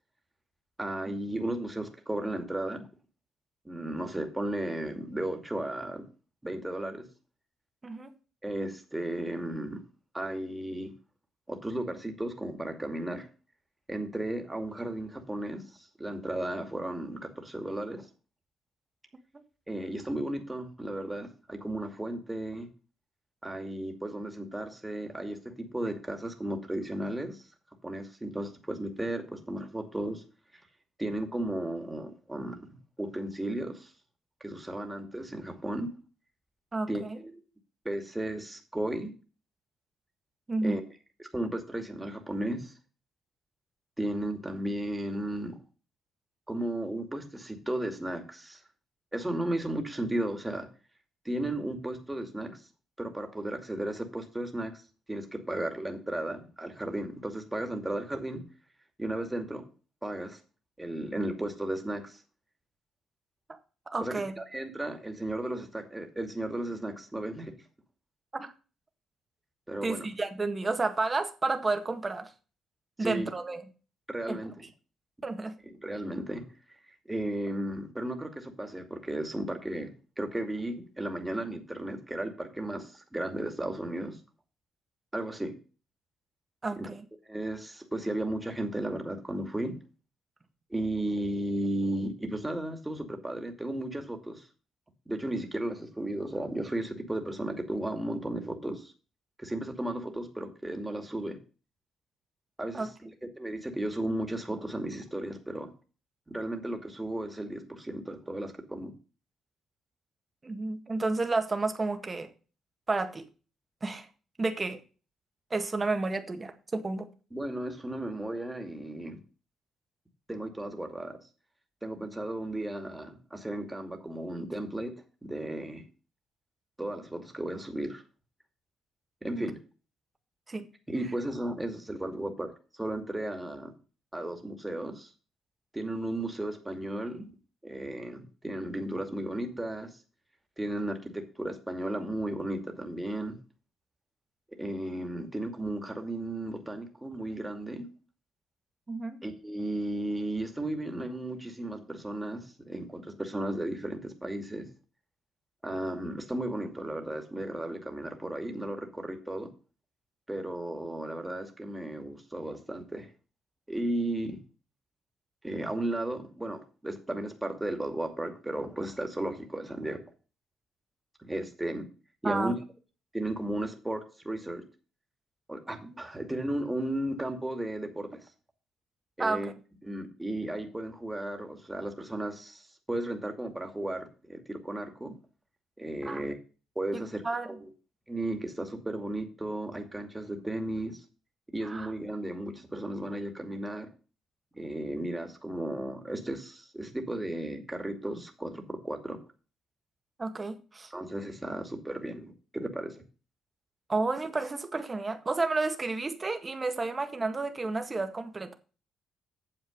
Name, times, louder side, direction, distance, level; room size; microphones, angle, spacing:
voice 1, 0.8-2.9 3.6-6.0 6.4-7.0 8.4-9.8 10.1-10.9 11.5-13.3 13.9-15.6 16.0-18.1 19.7-22.7 23.4-27.4 27.8-30.2 31.0-33.9 34.4-35.9 36.9-37.4 37.8-39.1 40.6-40.8 41.2-42.7 44.0-45.6 46.5-48.6 49.1-50.7 51.2-52.6 53.0-54.8 55.1-58.4 59.0-59.6 60.0-60.4 60.8-62.2 64.0-67.5 69.7-70.1 73.0-73.3 74.1-74.7 75.8-76.4 76.9-79.9 80.2-84.2 85.1-85.5 86.8-86.9 87.3-89.8 90.7-94.4 95.1-98.9 99.4-101.4 102.6-102.9 103.4-105.7 106.3-108.9 117.3-119.2 120.3-121.2 121.8-124.9 125.2-125.8 126.8-128.0 129.2-129.6 130.9-133.7 134.1-135.1 135.7-137.3 137.6-139.9 140.6-143.3 144.6-147.9 149.2-154.7 155.6-159.5 160.3-163.1 163.7-164.4 165.4-170.0 171.2-171.9 172.2-172.6 173.1-174.6 175.5-178.2 179.2-179.5 179.8-182.6 182.9-185.1 185.8-186.4 186.8-187.6 188.1-191.0 191.5-193.9 194.5-199.2 200.9-203.0, right 1 dB, 10° right, 2.3 m, -34 dB
voice 2, 36.7-37.2 40.5-40.8 63.5-63.6 63.9-64.3 68.3-68.5 69.8-72.3 73.0-73.6 74.3-74.4 75.2-75.6 86.6-87.0 102.7-102.9 110.4-112.3 112.9-113.2 113.8-114.1 114.4-114.8 115.5-117.1 129.3-129.4 130.5-130.7 148.9-149.2 172.2-172.6 175.9-176.0 179.2-179.5 186.0-186.2 186.9-187.6 191.6-191.9 200.2-200.9 203.9-208.5, right 3 dB, 25° right, 1.7 m, -31 dB
8.9 x 7.2 x 5.2 m
cardioid pair, 90°, 0 cm